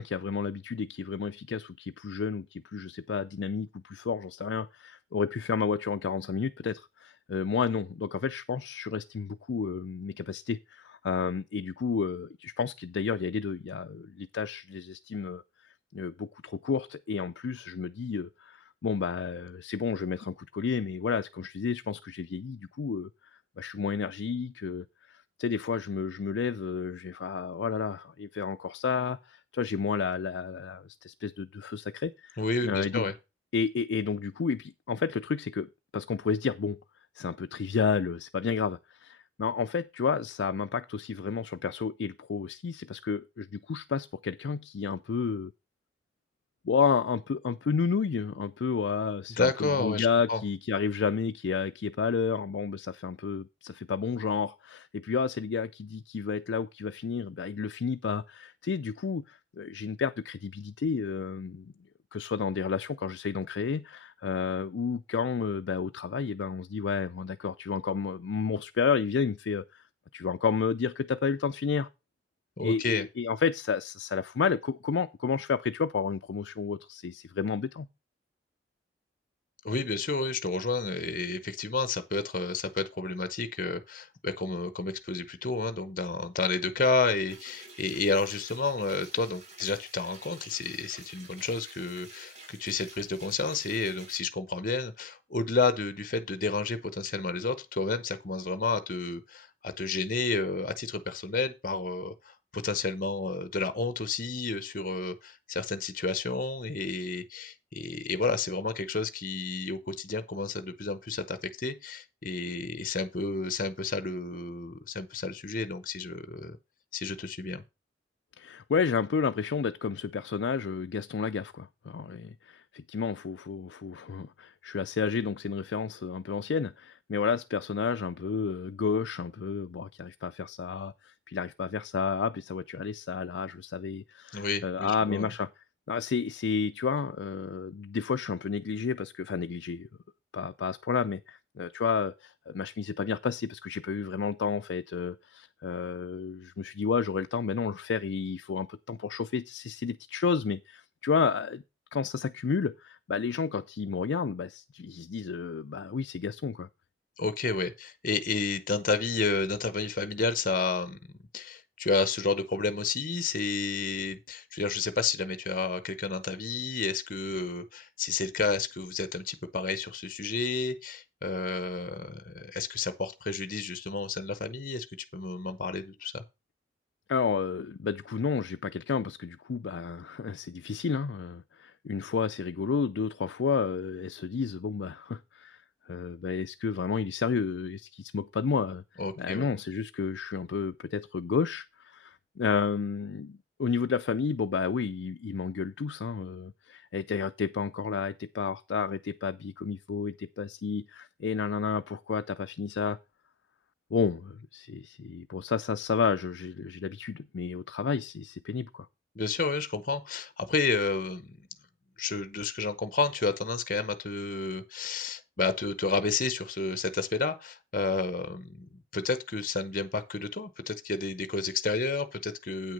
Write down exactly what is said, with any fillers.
qui a vraiment l'habitude et qui est vraiment efficace ou qui est plus jeune ou qui est plus, je sais pas, dynamique ou plus fort, j'en sais rien, aurait pu faire ma voiture en quarante-cinq minutes peut-être. Heu, moi non. Donc en fait, je pense, je surestime beaucoup, heu, mes capacités. Hem et du coup, heu, je pense que d'ailleurs il y a les deux. Il y a, heu, les tâches, je les estime, heu heu, beaucoup trop courtes et en plus je me dis, heu: «Bon bah, heu, c'est bon, je vais mettre un coup de collier», mais voilà, c'est comme je te disais, je pense que j'ai vieilli, du coup, heu, bah, je suis moins énergique, heu, tu sais, des fois je me je me lève, heu, je vais faire: «Ah oh là là, et faire encore ça». Tu vois, j'ai moins la la la cette espèce de de feu sacré, Oui, oui, bien heu et sûr, donc ouais. et et et donc du coup et puis en fait, le truc, c'est que parce qu'on pourrait se dire: «Bon, c'est un peu trivial, heu, c'est pas bien grave». Mais en en fait, tu vois, ça m'impacte aussi vraiment sur le perso et le pro aussi. C'est parce que j du coup, je passe pour quelqu'un qui est un peu, heu, ouah, un peu un peu nounouille, un peu, ouais, c'est un peu le D'accord, bon ouais, je gars comprends. qui qui arrive jamais, qui est qui est pas à l'heure. Bon, bah, ça fait un peu ça fait pas bon genre et puis, ah, c'est le gars qui dit qu'il va être là ou qu'il va finir, bah, il le finit pas. Tu sais, du coup, heu, j'ai une perte de crédibilité, hem, que ce soit dans des relations quand j'essaye d'en créer, heu, ou quand, heu, bah, au travail et ben, on se dit: «Ouais, bon d'accord, tu vas encore me» mon supérieur, il vient, il me fait, heu: «Tu vas encore me dire que tu as pas eu le temps de finir?» Et OK. et et en fait, ça ça ça la fout mal. Co comment comment je fais après, tu vois, pour avoir une promotion ou autre? C'est c'est vraiment embêtant. Oui, bien sûr, oui, je te rejoins et effectivement, ça peut être, heu, ça peut être problématique, heu, bah, comme, heu, comme exposé plus tôt, hein, donc dans dans les deux cas et et et alors justement, heu, toi donc déjà tu t'en rends compte et c'est c'est une bonne chose que que tu aies cette prise de conscience et heu, donc si je comprends bien, au-delà de du fait de déranger potentiellement les autres, toi-même ça commence vraiment à te à te gêner, heu, à titre personnel par, heu, potentiellement, heu, de la honte aussi, heu, sur, heu, certaines situations et et et voilà, c'est vraiment quelque chose qui, au quotidien, commence à de plus en plus à t'affecter et et c'est un peu c'est un peu ça le c'est un peu ça le sujet, donc si je si je te suis bien. Ouais, j'ai un peu l'impression d'être comme ce personnage, heu, Gaston Lagaffe, quoi. Alors et effectivement, faut faut faut faut je suis assez âgé, donc c'est une référence, heu, un peu ancienne. Mais voilà, ce personnage un peu, heu, gauche, un peu, bon, qui arrive pas à faire ça, puis il arrive pas à faire ça, ah, puis sa voiture elle est sale, ah, je le savais, Oui, heu, oui, je ah, mais vois, ouais. machin. Ah, c'est c'est tu vois, heu, des fois je suis un peu négligé parce que enfin négligé, heu, pas pas à ce point-là, mais, heu, tu vois, heu, ma chemise est pas bien repassée parce que j'ai pas eu vraiment le temps en fait, heu Heu, je me suis dit: «Ouais, j'aurai le temps», mais non, le fer, il faut un peu de temps pour chauffer. C'est c'est des petites choses, mais tu vois, heu, quand ça s'accumule, bah, les gens, quand ils me regardent, bah, s ils se disent, heu: «Bah, oui, c'est Gaston, quoi». OK, ouais et et dans ta vie, heu, dans ta vie familiale, ça, mmh, tu as ce genre de problème aussi? C'est je veux dire, je sais pas si jamais tu as quelqu'un dans ta vie, est-ce que, heu, si c'est le cas, est-ce que vous êtes un petit peu pareil sur ce sujet? Heu, est-ce que ça porte préjudice justement au sein de la famille? Est-ce que tu peux me m'en parler de tout ça? Alors, heu, bah, du coup, non, j'ai pas quelqu'un parce que du coup, bah, c'est difficile, hein, heu, une fois, c'est rigolo, deux trois fois, heu, elles se disent: «Bon, bah, heu, bah, est-ce que vraiment il est sérieux? Est-ce qu'il se moque pas de moi?» Bah, OK, ouais. non, c'est juste que je suis un peu peut-être gauche. Hem, au niveau de la famille, bon, bah, oui, ils ils m'engueulent tous, hein, heu: «Eh, tu es pas encore là, et tu pas en retard, et tu pas habillé comme il faut, et tu pas ci, et nin pourquoi t'as pas fini ça?» Bon, heu, c'est c'est bon ça ça ça va, je j'ai j'ai l'habitude, mais au travail, c'est c'est pénible, quoi. Bien sûr, oui, je comprends. Après, hem, je de ce que j'en comprends, tu as tendance quand même à te bah, à te te rabaisser sur ce cet aspect-là. Hem, peut-être que ça ne vient pas que de toi, peut-être qu'il y a des des causes extérieures, peut-être que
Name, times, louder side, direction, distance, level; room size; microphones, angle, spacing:
voice 1, 0.0-15.4 15.9-23.1 23.6-33.1 33.5-36.8 37.2-45.5 46.6-61.7 62.1-69.8 70.1-71.9 72.6-77.9 118.4-135.5 135.9-139.9 140.3-151.6 151.9-156.7 177.1-185.6 185.9-188.8 189.2-203.0 203.9-208.9, left 6 dB, 85° left, 0.4 m, -31 dB
voice 2, 32.4-33.1 49.4-50.4 72.6-73.0 79.6-116.6 116.9-117.6 134.3-135.3 157.2-161.0 161.3-174.9 175.1-176.2 189.0-189.5 209.2-211.4 212.0-222.7, left 4 dB, 50° left, 0.8 m, -31 dB
sound 1, 87.3-94.2, right 3 dB, 40° right, 5.3 m, -50 dB
8.6 x 6.2 x 5.2 m
head